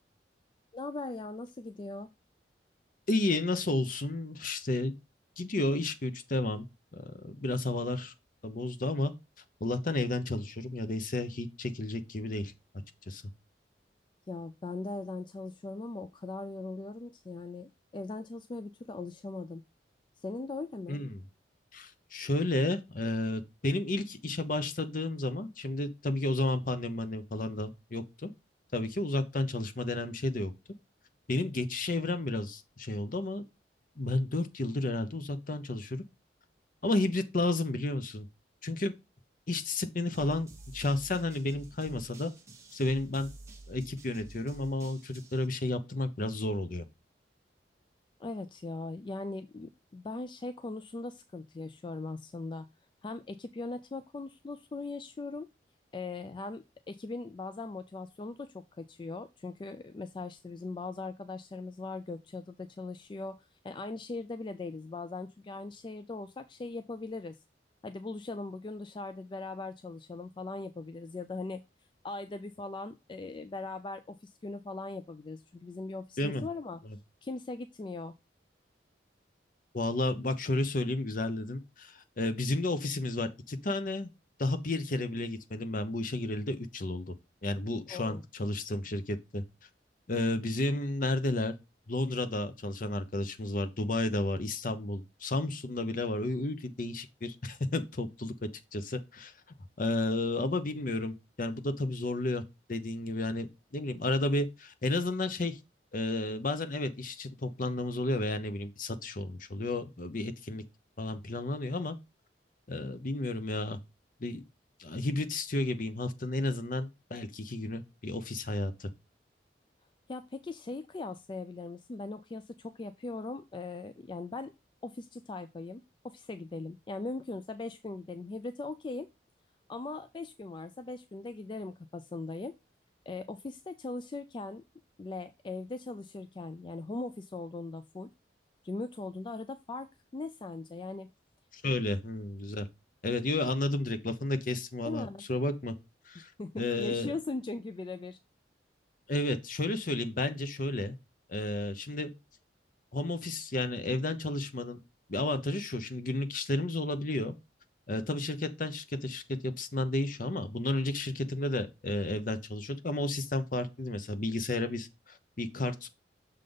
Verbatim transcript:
Ne haber ya? Nasıl gidiyor? İyi nasıl olsun işte gidiyor iş güç devam. Ee, Biraz havalar da bozdu ama Allah'tan evden çalışıyorum ya da ise hiç çekilecek gibi değil açıkçası. Ya ben de evden çalışıyorum ama o kadar yoruluyorum ki yani evden çalışmaya bir türlü alışamadım. Senin de öyle mi? Hmm. Şöyle e, benim ilk işe başladığım zaman şimdi tabii ki o zaman pandemi pandemi falan da yoktu. Tabii ki uzaktan çalışma denen bir şey de yoktu. Benim geçiş evrem biraz şey oldu ama ben dört yıldır herhalde uzaktan çalışıyorum. Ama hibrit lazım biliyor musun? Çünkü iş disiplini falan şahsen hani benim kaymasa da işte benim ben ekip yönetiyorum ama o çocuklara bir şey yaptırmak biraz zor oluyor. Evet ya yani ben şey konusunda sıkıntı yaşıyorum aslında. Hem ekip yönetme konusunda sorun yaşıyorum. Ee, hem ekibin bazen motivasyonu da çok kaçıyor. Çünkü mesela işte bizim bazı arkadaşlarımız var Gökçeada'da çalışıyor. Yani aynı şehirde bile değiliz bazen çünkü aynı şehirde olsak şey yapabiliriz. Hadi buluşalım bugün dışarıda beraber çalışalım falan yapabiliriz. Ya da hani ayda bir falan e, beraber ofis günü falan yapabiliriz. Çünkü bizim bir Değil ofisimiz mi? var ama Evet. kimse gitmiyor. Vallahi bak şöyle söyleyeyim güzel dedin. Ee, bizim de ofisimiz var. İki tane daha bir kere bile gitmedim ben bu işe gireli de üç yıl oldu. Yani bu şu an Oo. çalıştığım şirkette. Ee, bizim neredeler? Londra'da çalışan arkadaşımız var. Dubai'de var. İstanbul. Samsun'da bile var. Öyle, öyle değişik bir topluluk açıkçası. Ee, Ama bilmiyorum. Yani bu da tabii zorluyor dediğin gibi. Yani ne bileyim arada bir en azından şey e, bazen evet iş için toplandığımız oluyor veya ne bileyim bir satış olmuş oluyor. Bir etkinlik falan planlanıyor ama e, bilmiyorum ya. Bir hibrit istiyor gibiyim. Haftanın en azından belki iki günü bir ofis hayatı. Ya peki şeyi kıyaslayabilir misin? Ben o kıyası çok yapıyorum. Ee, yani ben ofisçi tayfayım. Ofise gidelim. Yani mümkünse beş gün gidelim. Hibrite okeyim. Ama beş gün varsa beş günde giderim kafasındayım. Ee, ofiste çalışırkenle evde çalışırken yani home office olduğunda full, remote olduğunda arada fark ne sence? Yani Şöyle, hmm, güzel. Evet, yo, anladım direkt. Lafını da kestim değil valla. mi? Kusura bakma. Ee, Yaşıyorsun çünkü birebir. evet, şöyle söyleyeyim. Bence şöyle. Ee, şimdi home office yani evden çalışmanın bir avantajı şu. Şimdi günlük işlerimiz olabiliyor. Ee, tabii şirketten şirkete, şirket yapısından değişiyor ama bundan önceki şirketimde de e, evden çalışıyorduk ama o sistem farklıydı. Mesela bilgisayara biz bir kart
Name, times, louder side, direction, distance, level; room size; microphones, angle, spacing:
voice 1, 0.7-2.1 14.3-19.6 20.2-21.0 48.2-52.7 53.0-55.5 55.9-67.4 67.8-71.6 72.0-76.8 77.2-78.1 87.9-88.2 120.1-124.5 124.8-129.1 129.7-132.5 133.1-134.6 135.0-138.1 138.6-141.1 144.8-145.2 146.2-148.2, left 3 dB, 25° left, 0.3 m, -40 dB
voice 2, 3.1-4.9 5.4-6.7 6.9-8.1 8.4-9.1 9.6-12.5 13.1-13.2 20.9-21.2 21.7-28.3 28.7-30.5 31.3-33.4 34.0-36.0 36.8-38.3 38.6-38.9 39.5-40.5 40.7-42.3 42.7-43.3 43.7-46.8 76.2-76.4 79.7-84.1 84.4-87.1 87.4-89.4 90.1-91.5 91.9-102.4 102.7-103.5 103.7-105.6 105.9-110.6 111.0-112.0 112.7-113.8 114.2-114.4 114.8-118.9 141.5-142.7 143.0-145.7 146.1-146.3 146.6-147.1 149.1-151.0 151.3-152.1 152.9-154.8 155.1-157.3 157.9-165.9, left 2 dB, 50° left, 0.8 m, -32 dB
sound 1, 40.1-45.5, right 2 dB, 15° right, 1.0 m, -51 dB
6.5 x 3.9 x 5.2 m
head